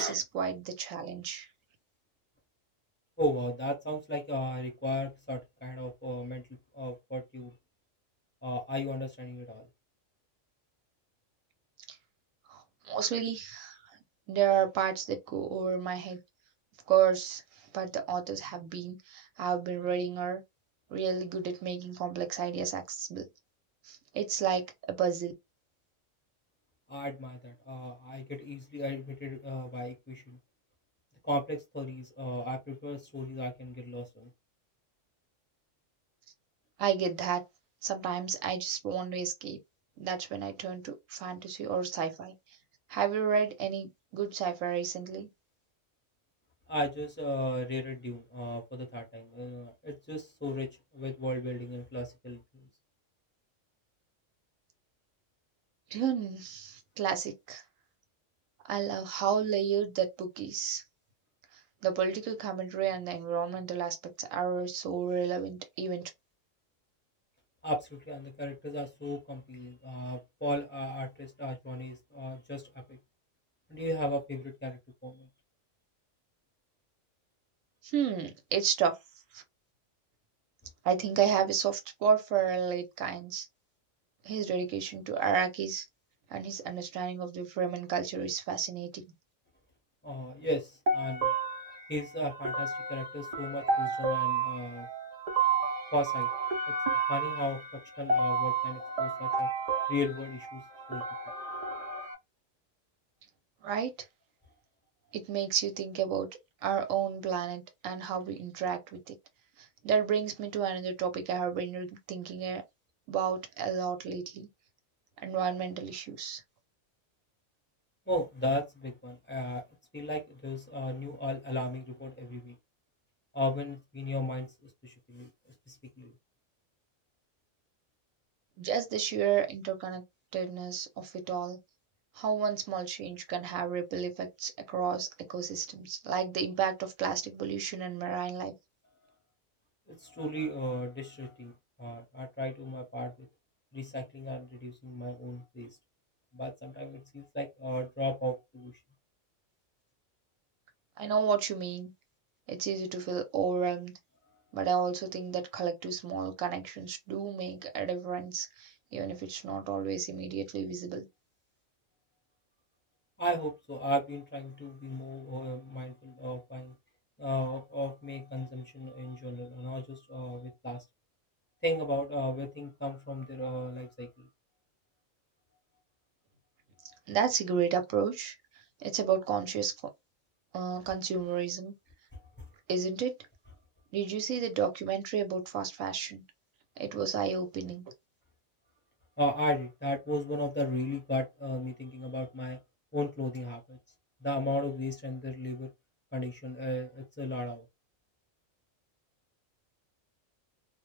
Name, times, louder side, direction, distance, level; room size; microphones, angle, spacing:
voice 1, 0.0-1.5 11.9-12.0 12.5-13.8 14.3-16.2 16.9-17.4 17.7-20.4 20.9-23.3 23.8-24.6 24.9-25.3 36.8-37.4 37.8-39.6 40.0-42.3 42.9-45.3 55.9-57.6 58.7-60.8 61.8-66.1 77.8-79.0 79.3-79.4 80.8-83.5 84.2-85.8 86.3-89.0 103.6-103.9 105.1-106.3 106.6-109.2 109.8-112.6 113.1-114.5 115.2-116.4 128.6-130.0 130.3-131.6 132.2-138.5 151.0-151.9 152.5-153.9 154.5-161.1 177.1-178.3 178.8-179.7 180.5-181.7 182.7-183.1 183.9-186.2 186.8-187.9, right 7 dB, 85° right, 1.0 m, -31 dB
voice 2, 3.2-6.5 6.7-7.5 8.4-9.6 26.9-30.4 31.2-34.3 46.7-52.7 67.6-73.0 73.7-75.3 90.0-91.3 91.9-94.9 95.9-96.3 96.7-99.5 99.9-101.0 118.1-119.6 119.9-122.5 123.3-125.3 125.7-126.1 139.9-141.5 141.8-143.3 143.7-145.8 146.3-148.7 163.2-166.7 167.2-170.8 171.6-174.3 182.1-182.2 189.2-192.6 192.9-193.8 194.2-195.7 196.1-197.6, left 1 dB, 10° left, 0.7 m, -35 dB
sound 1, 90.9-102.1, right 4 dB, 45° right, 0.5 m, -31 dB
2.3 x 2.1 x 3.0 m
omnidirectional pair, 1.3 m